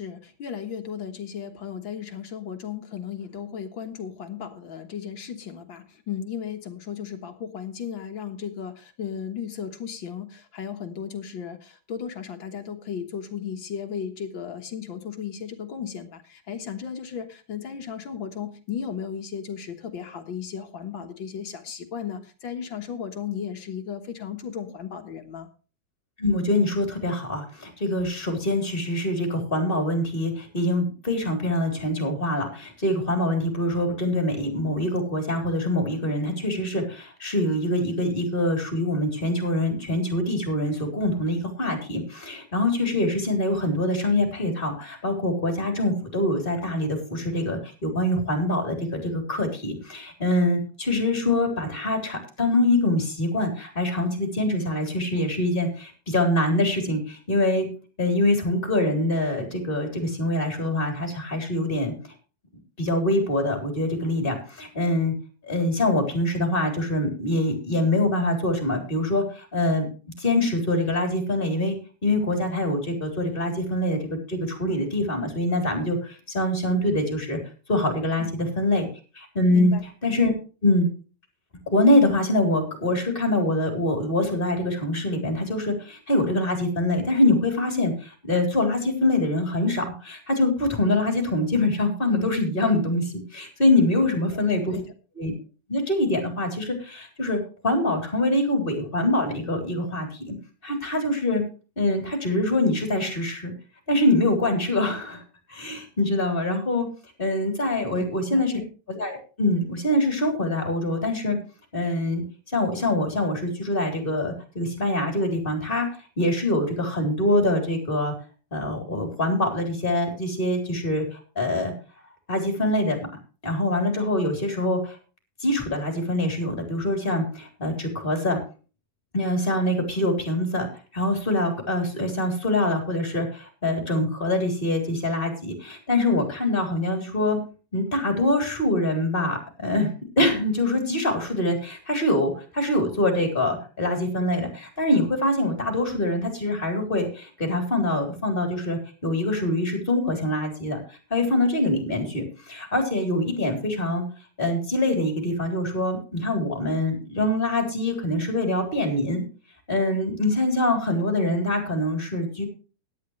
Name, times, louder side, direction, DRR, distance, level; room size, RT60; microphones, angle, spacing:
voice 1, 0.0-25.5 78.2-78.3 79.5-79.8 94.3-94.8 108.0-108.6, left 8 dB, 50° left, 5 dB, 1.6 m, -35 dB
voice 2, 26.2-57.7 58.0-61.9 62.8-65.1 65.4-69.9 70.2-77.4 77.7-78.9 79.2-79.7 80.0-80.3 80.6-80.9 81.7-94.7 95.2-95.3 95.7-100.4 100.6-101.4 101.8-103.5 103.9-105.2 105.5-106.9 107.2-108.5 108.9-111.4 111.7-115.9 116.2-118.1 118.5-121.7 122.3-123.1 123.4-125.0 125.4-128.4 129.1-137.4 137.7-139.9 140.2-154.0 154.4-159.2 159.7-162.5, left 1 dB, 15° left, 4 dB, 3.6 m, -24 dB
17.0 x 11.0 x 3.2 m, 0.35 s
omnidirectional pair, 3.5 m